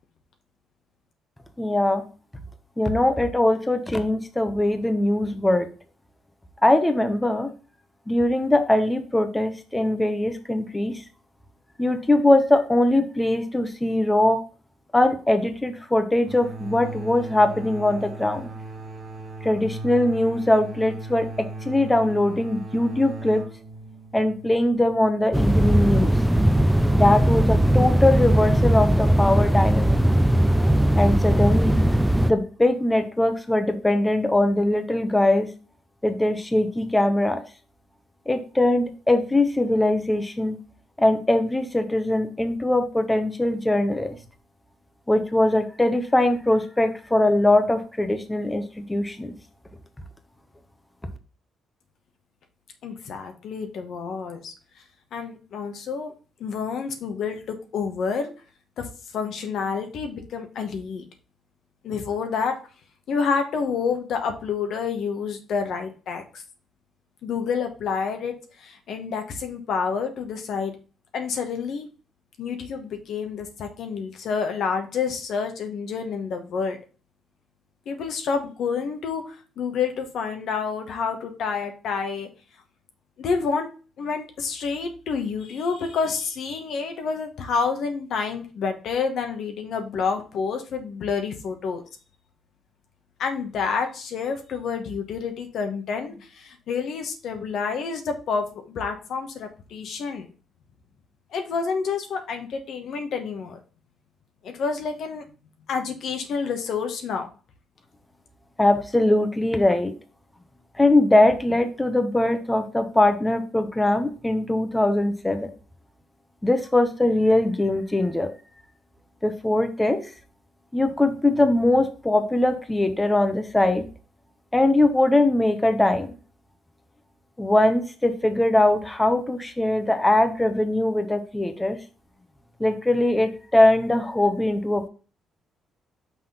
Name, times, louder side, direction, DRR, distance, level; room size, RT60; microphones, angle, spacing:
voice 1, 1.6-2.0 2.8-5.7 6.6-7.5 8.1-11.0 11.8-14.4 14.9-18.5 19.4-23.4 24.1-26.1 26.9-30.0 31.0-31.8 32.3-35.5 36.0-37.4 38.3-40.6 41.0-44.2 45.1-48.6 48.9-49.3 108.6-109.9 110.8-115.5 116.4-118.3 119.2-120.0 120.7-123.8 124.5-126.2 127.4-131.8 132.6-134.9, left 1 dB, 10° left, 8 dB, 0.9 m, -21 dB
sound 1, 16.2-25.7, right 3 dB, 40° right, 1.3 m, -38 dB
sound 2, 25.3-32.3, right 1 dB, 5° right, 0.4 m, -19 dB
voice 2, 52.8-54.5 55.1-56.1 56.4-58.3 58.8-58.9 59.1-61.0 61.8-62.5 63.1-66.4 67.2-70.7 71.1-71.9 72.4-76.8 77.9-82.3 83.2-83.7 84.0-91.8 93.2-100.3 101.3-103.6 104.4-105.2 105.7-107.3, left 5 dB, 70° left, 5 dB, 1.1 m, -28 dB
5.9 x 3.6 x 5.7 m, 0.37 s
cardioid pair, 90°, 0 cm